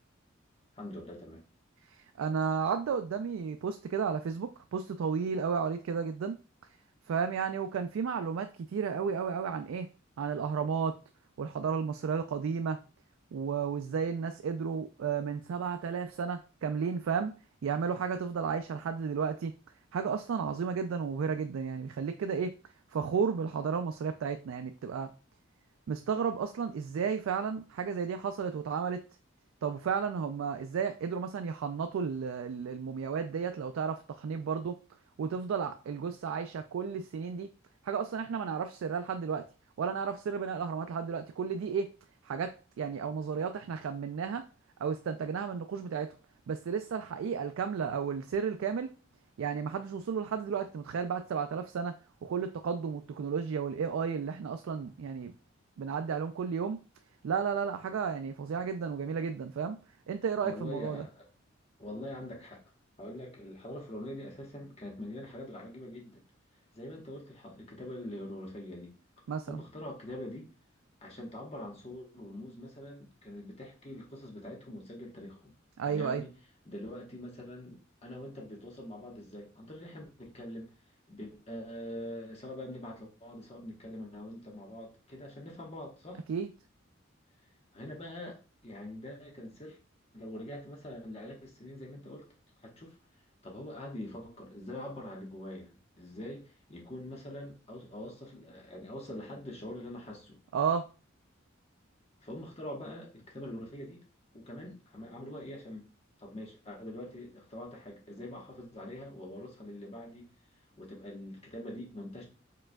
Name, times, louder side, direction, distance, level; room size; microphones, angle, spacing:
voice 1, 0.7-1.4 60.4-61.3 61.8-62.6 63.0-66.2 66.7-68.9 69.5-70.5 71.0-75.5 75.9-76.3 76.6-80.7 81.1-86.2 87.7-89.8 90.1-92.3 92.6-93.0 93.4-100.4 102.2-104.0 104.3-105.9 106.2-110.3 110.8-112.2, left 1 dB, 30° left, 1.2 m, -44 dB
voice 2, 2.2-6.4 7.1-9.9 10.2-11.0 11.4-12.8 13.3-17.3 17.6-19.5 19.9-22.6 22.9-25.1 25.9-29.0 29.6-34.8 35.2-37.5 37.8-39.5 39.8-41.9 42.2-44.4 44.8-46.1 46.5-48.9 49.4-52.0 52.2-55.3 55.8-56.8 57.2-59.8 60.1-61.0 69.3-69.6 75.8-76.2 86.3-86.5 100.5-100.9, right 6 dB, 90° right, 0.3 m, -33 dB
4.9 x 3.3 x 2.2 m
head